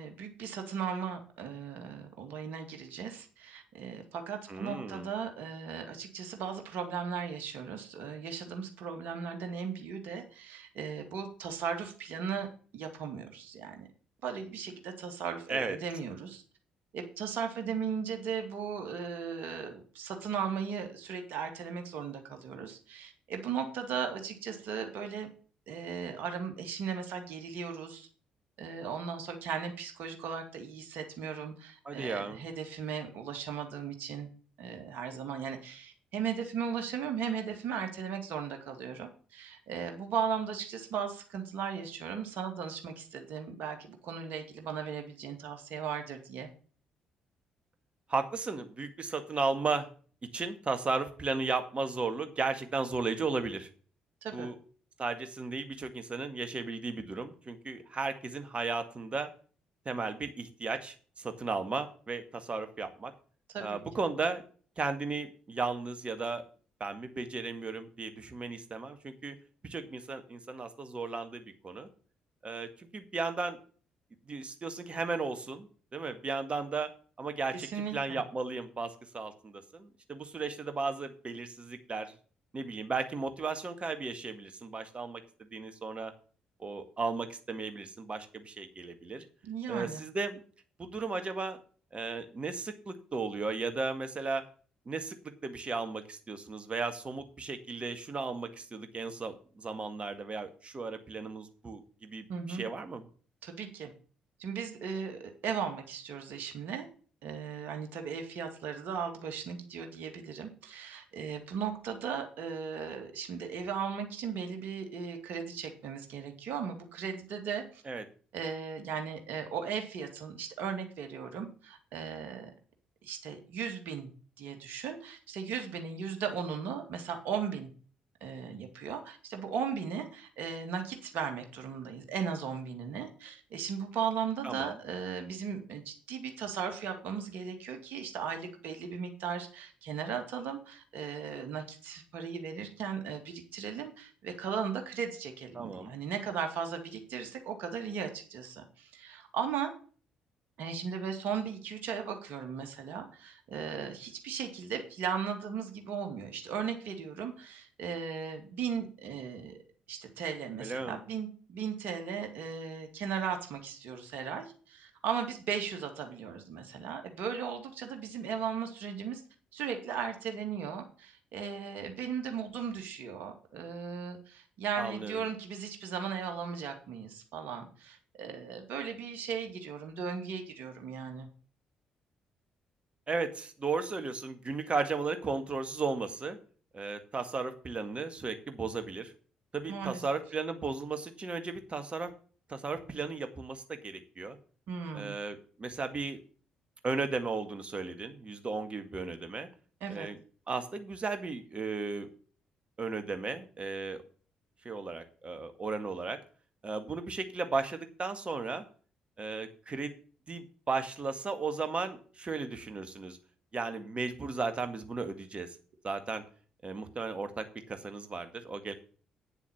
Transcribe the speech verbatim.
Eee, büyük bir satın alma, eee, olayına gireceğiz. Eee, fakat bu Hımm. noktada, eee, açıkçası bazı problemler yaşıyoruz. Eee, yaşadığımız problemlerden en büyüğü de, eee, bu tasarruf planı yapamıyoruz yani. Parayı bir şekilde tasarruf e Evet. edemiyoruz. E, tasarruf edemeyince de bu, eee, satın almayı sürekli ertelemek zorunda kalıyoruz. E, bu noktada açıkçası böyle, eee, aram eşimle mesela geriliyoruz. Eee, ondan sonra kendimi psikolojik olarak da iyi hissetmiyorum, Hadi eee, ya. hedefime ulaşamadığım için, eee, her zaman. Yani hem hedefime ulaşamıyorum hem hedefimi ertelemek zorunda kalıyorum. Eee, bu bağlamda açıkçası bazı sıkıntılar yaşıyorum. Sana danışmak istedim. Belki bu konuyla ilgili bana verebileceğin tavsiye vardır diye. Haklısın. Büyük bir satın alma için tasarruf planı yapma zorluğu gerçekten zorlayıcı olabilir. Tabii. Bu sadece sizin değil, birçok insanın yaşayabildiği bir durum. Çünkü herkesin hayatında temel bir ihtiyaç satın alma ve tasarruf yapmak. Tabii Aaa, bu ki. konuda kendini yalnız ya da "Ben mi beceremiyorum?" diye düşünmeni istemem. Çünkü birçok insan insanın aslında zorlandığı bir konu. Eee, çünkü bir yandan di istiyorsun ki hemen olsun, değil mi? Bir yandan da ama gerçekçi plan Kesinlikle. yapmalıyım baskısı altındasın. İşte, bu süreçte de bazı belirsizlikler, ne bileyim, belki motivasyon kaybı yaşayabilirsin. Başta almak istediğini sonra o almak istemeyebilirsin, başka bir şey gelebilir. Eee, Yani. sizde bu durum acaba, eee, ne sıklıkta oluyor ya da mesela ne sıklıkta bir şey almak istiyorsunuz veya somut bir şekilde "Şunu almak istiyorduk en son zamanlarda." veya "Şu ara planımız bu." gibi Hı bir hı. şey var mı? Tabii ki. Şimdi biz, eee, ev almak istiyoruz eşimle. Eee, hani, tabii ev fiyatları da aldı başını gidiyor diyebilirim. Eee, bu noktada, eee, şimdi evi almak için belli bir, eee, kredi çekmemiz gerekiyor ama bu kredide de, Evet. eee, yani, eee, o ev fiyatının, işte, örnek veriyorum, eee, işte, yüz bin diye düşün. İşte, yüz binin yüzde onunu mesela on bin eee, yapıyor. İşte, bu on bini eee, nakit vermek durumundayız, en az on binini. E, şimdi bu bağlamda da, Tamam. eee, bizim, eee, ciddi bir tasarruf yapmamız gerekiyor ki, işte, aylık belli bir miktar kenara atalım, eee, nakit parayı verirken, eee, biriktirelim ve kalanını da kredi çekelim diye. Tamam. Hani, ne kadar fazla biriktirirsek o kadar iyi açıkçası. Ama, eee, şimdi böyle son bir iki üç aya bakıyorum mesela, eee, hiçbir şekilde planladığımız gibi olmuyor. İşte, örnek veriyorum, eee, bin, eee, işte, T L Öyle mesela, mi? bin bin T L eee, kenara atmak istiyoruz her ay ama biz beş yüz atabiliyoruz mesela. E, böyle oldukça da bizim ev alma sürecimiz sürekli erteleniyor. Eee, benim de modum düşüyor. Iıı, yani, diyorum Anlıyorum. ki biz hiçbir zaman ev alamayacak mıyız falan. Eee, böyle bir şeye giriyorum, döngüye giriyorum yani. Evet, doğru söylüyorsun. Günlük harcamaların kontrolsüz olması, eee, tasarruf planını sürekli bozabilir. Tabii, tasarruf Maalesef. planının bozulması için önce bir tasarruf tasarruf planı yapılması da gerekiyor. Hımm. Eee, mesela bir ön ödeme olduğunu söyledin. yüzde on gibi bir ön ödeme. Evet. Eee, aslında güzel bir, eee, ön ödeme, eee, şey olarak, eee, oranı olarak. Eee, bunu bir şekilde başladıktan sonra, eee, kredi başlasa o zaman şöyle düşünürsünüz: Yani, mecbur zaten biz bunu ödeyeceğiz. Zaten, eee, muhtemelen ortak bir kasanız vardır. O ge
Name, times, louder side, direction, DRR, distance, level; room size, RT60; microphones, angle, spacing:
voice 1, 0.0-12.5 12.7-13.9 14.2-16.4 16.9-25.3 25.7-28.1 28.6-34.3 34.6-46.5 54.2-54.5 63.5-63.8 77.5-78.2 89.4-90.0 102.3-102.6 103.4-103.9 104.4-106.9 107.2-117.8 118.3-122.5 123.0-124.1 124.4-127.7 128.2-149.7 150.6-159.6 159.9-169.2 169.5-181.3 189.7-190.0 194.7-195.2 199.8-200.1, right 7 dB, 60° right, 4 dB, 2.3 m, -37 dB
voice 2, 4.5-5.1 15.5-15.8 31.8-32.4 48.1-49.9 50.3-53.7 54.3-54.5 55.0-59.3 59.9-63.1 63.6-64.4 64.8-66.4 66.8-69.4 69.6-71.9 72.4-73.6 74.3-76.9 77.2-82.1 82.5-85.2 85.5-86.1 86.6-89.3 89.7-90.4 90.8-91.6 91.9-94.4 94.9-95.2 95.4-103.0 117.9-118.0 134.4-134.8 145.5-146.0 160.6-161.0 174.8-175.2 183.1-186.4 186.7-189.1 189.5-192.1 192.5-194.4 194.9-196.2 196.8-199.5 199.9-200.2 200.5-202.1 202.8-204.0 204.6-206.2 206.6-208.6 209.2-209.9 210.3-213.2 213.5-215.6 215.8-216.2 216.6-218.7, right 4 dB, 35° right, 8 dB, 1.9 m, -35 dB
9.1 x 7.2 x 7.2 m, 0.41 s
figure-of-eight pair, 45°, 4 cm